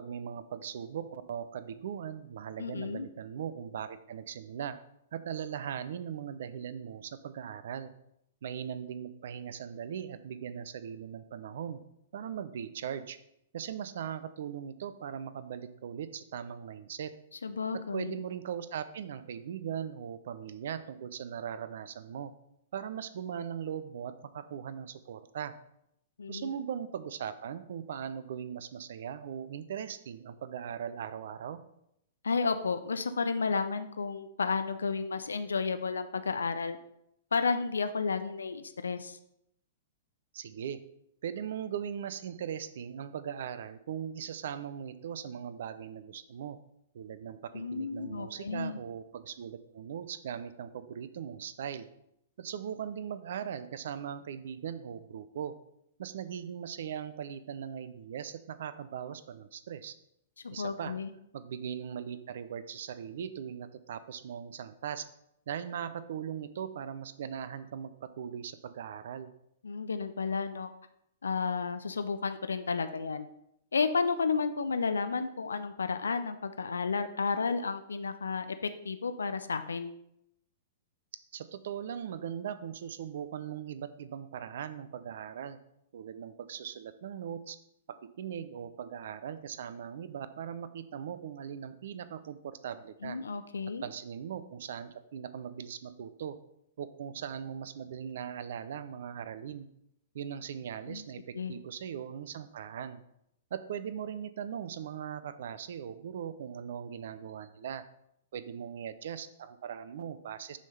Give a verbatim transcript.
May mga pagsubok o kabiguan, mahalaga na Mm. balikan mo kung bakit ka nagsimula at alalahanin ang mga dahilan mo sa pag-aaral. Mainam ding magpahinga sandali at bigyan ng sarili ng panahon para mag-recharge kasi mas nakakatulong ito para makabalik ka ulit sa tamang mindset. At pwede Sabagay. mo ring kausapin ang kaibigan o pamilya tungkol sa nararanasan mo para mas gumana ang loob mo at makakuha ng suporta. Gusto mo Mhm. bang pag-usapan kung paano gawing mas masaya o interesting ang pag-aaral araw-araw? Ay opo, gusto ko rin malaman kung paano gawing mas enjoyable ang pag-aaral para hindi ako laging nai-stress. Sige, pwede mong gawing mas interesting ang pag-aaral kung isasama mo ito sa mga bagay na gusto mo, tulad ng pakikinig ng Hmm, musika okey. o pagsulat ng notes gamit ang paborito mong style. At subukan ding mag-aral kasama ang kaibigan o grupo. Mas nagiging masaya ang palitan ng ideas at nakakabawas pa ng stress. Isa pa, Sabagay. magbigay ng maliit na reward sa sarili tuwing natatapos mo ang isang task dahil makakatulong ito para mas ganahan kang magpatuloy sa pag-aaral. Hmm, gano'n pala 'no. Ah, susubukan ko rin talaga 'yan. Eh, paano ko naman po malalaman kung anong paraan ng pag-aaral aral ang pinakaepektibo para sa'kin? Sa totoo lang, maganda kung susubukan mong iba't ibang paraan ng pag-aaral tulad ng pagsusulat ng notes, pakikinig o pag-aaral kasama ang iba para makita mo kung alin ang pinakakomportable ka. Hmm, At okey. pansinin mo kung saan ka pinakamabilis matuto o kung saan mo mas madaling naaalala ang mga aralin. Yun ang senyales Hmm, na epektibo sige. sa iyo ang isang paraan. At pwede mo rin itanong sa mga kaklase o guro kung ano ang ginagawa nila. Pwede mong i-adjust ang paraan mo base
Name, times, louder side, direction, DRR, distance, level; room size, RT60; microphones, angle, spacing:
voice 1, 0.0-4.8 5.1-7.9 8.4-11.8 12.1-13.2 13.5-17.1 17.9-22.3 22.7-25.5 26.3-31.6 40.3-40.8 41.2-46.6 46.9-51.9 52.4-55.5 56.0-59.9 60.5-60.9 61.3-65.1 65.5-69.3 81.3-85.6 85.9-87.6 88.2-93.2 93.8-96.4 96.8-99.7 100.1-103.0 103.5-107.8 108.3-110.6, right 8 dB, 60° right, 13 dB, 0.5 m, -39 dB
voice 2, 2.6-3.1 17.4-18.2 26.2-26.5 32.2-36.8 37.3-39.2 47.5-48.8 60.4-61.1 69.6-70.7 71.2-73.3 73.7-79.9 93.0-93.8 100.9-101.0 101.3-101.5, left 5 dB, 80° left, 10 dB, 0.4 m, -32 dB
6.2 x 3.6 x 5.6 m, 0.77 s
figure-of-eight pair, 110°, 0 cm